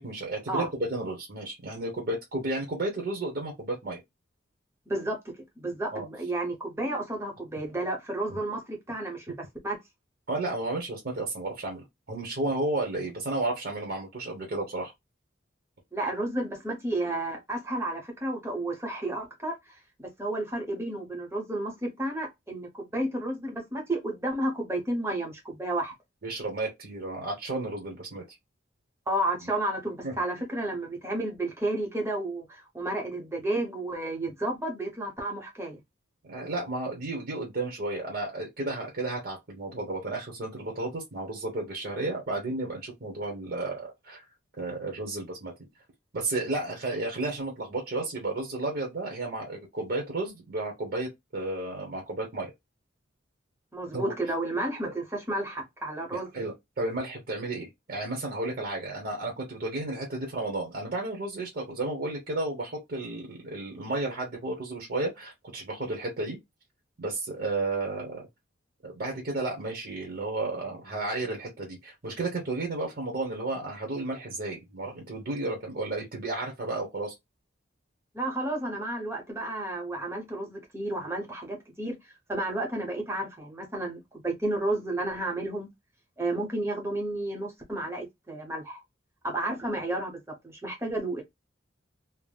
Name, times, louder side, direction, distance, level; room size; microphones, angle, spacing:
voice 1, 0.0-4.0 5.9-6.0 8.3-8.4 10.3-14.9 26.2-28.2 30.0-30.1 36.3-44.2 44.6-45.5 46.1-52.5 53.9-54.1 56.1-66.4 67.0-68.3 68.8-77.1, right 2 dB, 50° right, 0.9 m, -33 dB
voice 2, 4.9-5.2 5.6-9.8 15.9-25.9 29.1-35.8 53.7-56.3 78.1-85.7 86.2-88.8 89.2-91.2, right 1 dB, 15° right, 0.9 m, -32 dB
3.4 x 2.1 x 2.3 m
head